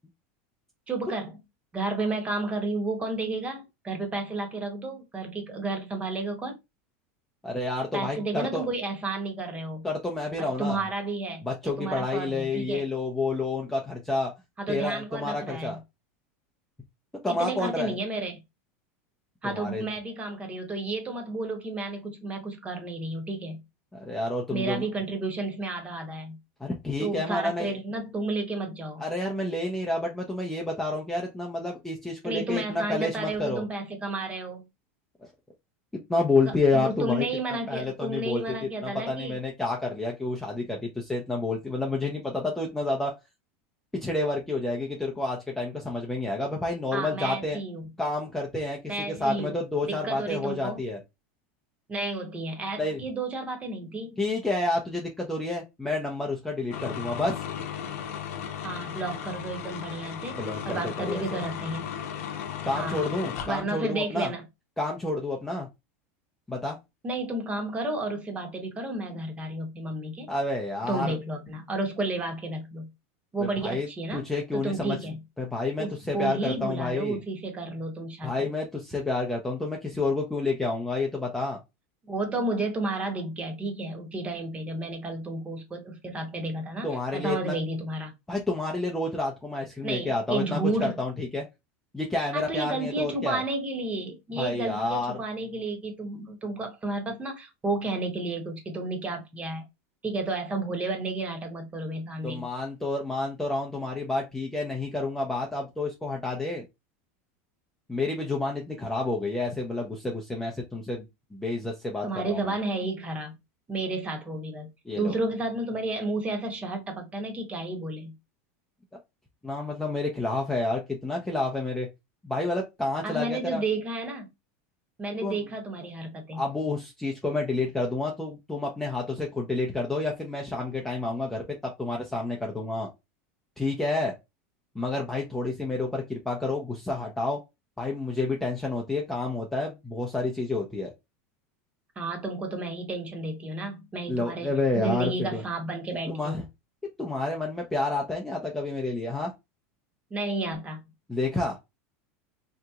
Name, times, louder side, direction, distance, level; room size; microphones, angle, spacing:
voice 1, 0.9-1.4 1.7-6.6 7.9-9.9 10.4-12.8 14.6-15.8 17.3-18.4 19.4-23.6 24.5-26.4 27.0-29.0 32.2-34.6 36.4-39.4 46.9-47.9 48.9-50.8 51.9-54.2 58.6-61.9 62.7-63.1 63.5-64.4 67.0-70.3 70.9-72.9 73.3-74.2 74.5-75.2 75.8-78.5 82.1-88.1 89.8-91.0 92.3-99.6 100.0-102.5 112.0-113.3 113.7-114.7 114.9-118.1 123.0-124.3 125.0-126.4 142.0-146.4 150.1-150.8, right 2 dB, 15° right, 0.9 m, -32 dB
voice 2, 7.4-8.7 9.8-10.8 11.4-14.3 14.7-15.8 17.2-17.9 19.4-19.8 24.0-24.9 26.6-27.7 29.0-33.6 36.1-37.3 37.7-43.1 43.9-47.6 48.0-48.8 49.1-51.0 52.8-53.0 54.2-57.3 60.4-61.4 62.6-64.3 64.8-65.7 66.5-66.8 70.3-71.1 73.4-73.9 74.1-75.0 75.4-77.2 78.2-81.6 86.8-87.5 88.3-91.4 91.9-93.4 94.4-95.1 102.2-106.6 107.9-112.5 114.9-115.1 119.4-121.9 122.2-123.6 125.2-125.4 126.3-132.9 133.6-134.1 134.7-137.4 137.8-140.9 144.1-145.4 146.1-146.4 147.0-149.3 151.1-151.6, left 2 dB, 5° left, 0.5 m, -29 dB
sound 1, 56.7-63.6, left 8 dB, 75° left, 0.7 m, -36 dB
3.7 x 2.8 x 2.3 m
supercardioid pair, 140°, 8 cm